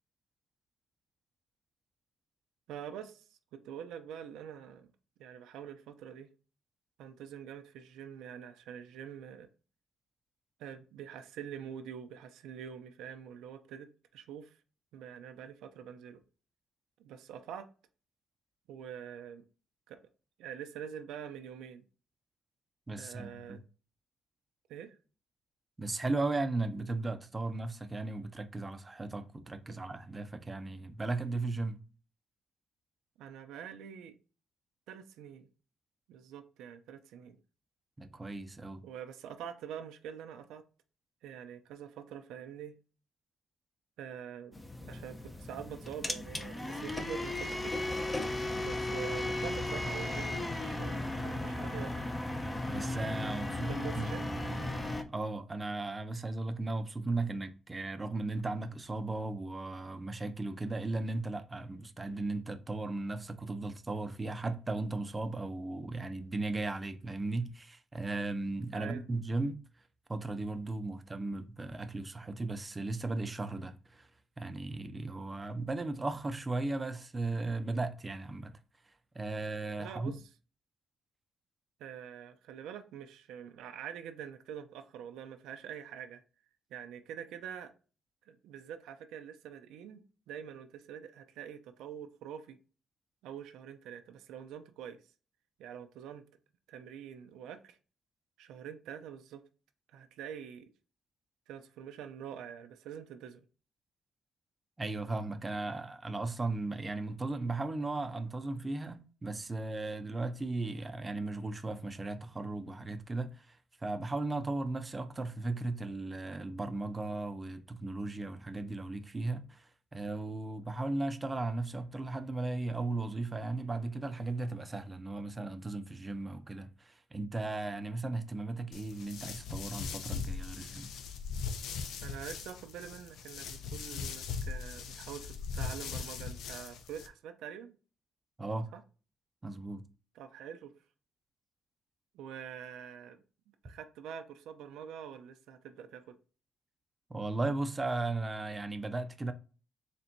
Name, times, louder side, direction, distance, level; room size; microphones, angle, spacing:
voice 1, 2.7-4.9 5.2-6.3 7.0-9.5 10.6-14.6 14.9-16.2 17.0-17.7 18.7-19.5 19.9-20.0 20.4-21.8 23.0-23.6 24.7-25.0 33.2-34.1 34.9-35.5 36.1-37.4 38.8-40.6 41.2-42.8 44.0-44.6 44.8-47.8 48.6-52.1 53.7-54.3 68.7-69.1 79.8-80.1 81.8-86.2 86.7-87.7 88.2-92.6 93.2-95.0 95.6-96.2 96.7-97.8 98.4-99.4 99.9-100.7 101.5-103.5 132.0-137.7 138.7-138.8 140.2-140.7 142.1-143.2 143.6-146.0, right 8 dB, 90° right, 0.5 m, -45 dB
voice 2, 22.9-23.6 25.8-31.8 38.0-38.8 52.7-54.1 55.1-69.6 70.1-74.1 74.4-78.6 79.1-80.1 104.8-130.9 138.4-138.7 139.4-139.8 147.1-149.3, right 2 dB, 25° right, 0.5 m, -36 dB
sound 1, 44.5-55.0, left 1 dB, 15° left, 0.6 m, -36 dB
sound 2, 128.7-137.1, left 5 dB, 80° left, 0.6 m, -40 dB
4.3 x 3.3 x 2.6 m
cardioid pair, 90°, 0 cm